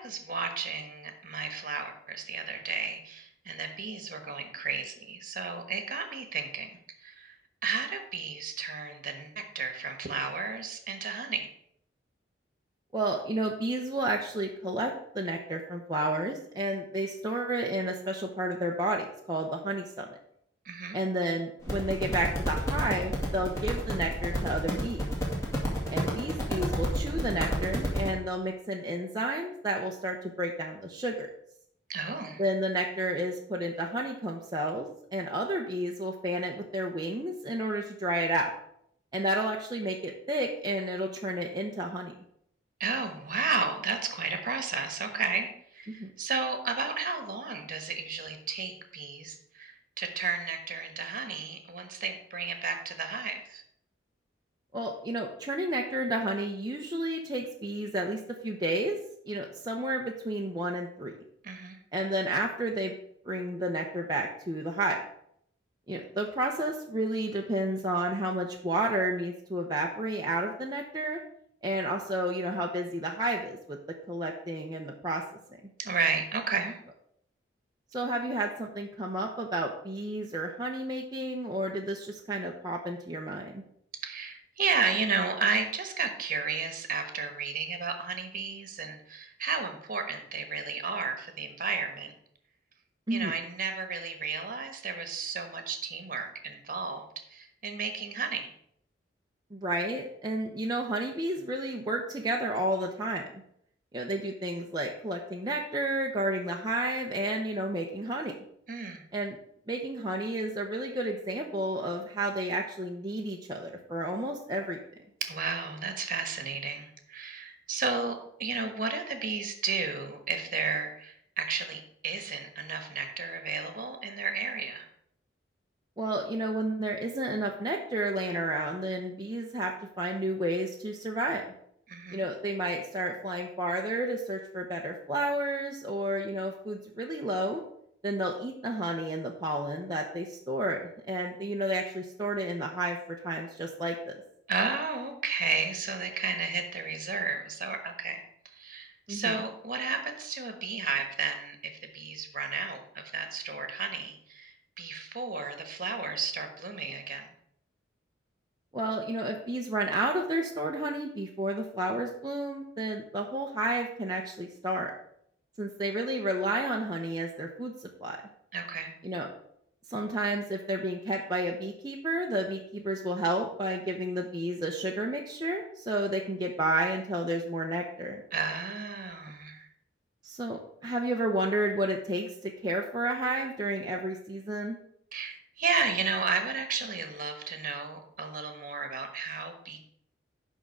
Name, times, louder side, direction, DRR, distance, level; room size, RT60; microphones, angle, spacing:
voice 1, 0.0-7.4 7.6-11.5 20.6-21.0 31.9-32.4 42.8-53.6 61.4-61.8 75.8-76.8 84.0-92.1 93.1-98.5 108.7-109.0 115.2-124.9 131.9-132.2 144.5-148.2 148.5-157.3 168.5-168.9 178.3-179.7 185.1-189.9, right 5 dB, 45° right, 6 dB, 1.3 m, -33 dB
voice 2, 12.9-20.2 20.9-25.0 25.9-31.3 32.4-38.6 39.1-42.1 45.9-46.1 54.7-59.0 59.3-61.1 61.9-62.9 63.3-65.0 65.9-71.2 71.6-75.2 77.9-83.6 93.1-93.3 99.5-103.2 103.9-108.3 109.1-109.4 109.7-114.8 126.0-131.5 132.1-137.6 138.0-140.8 141.1-144.2 149.1-149.3 158.7-164.9 165.6-168.2 169.0-169.3 169.9-178.2 180.2-184.8, right 1 dB, 20° right, 0 dB, 0.8 m, -31 dB
sound 1, 21.6-28.1, equal, 15° left, 2.2 m, -30 dB
11.0 x 3.7 x 6.5 m, 0.68 s
head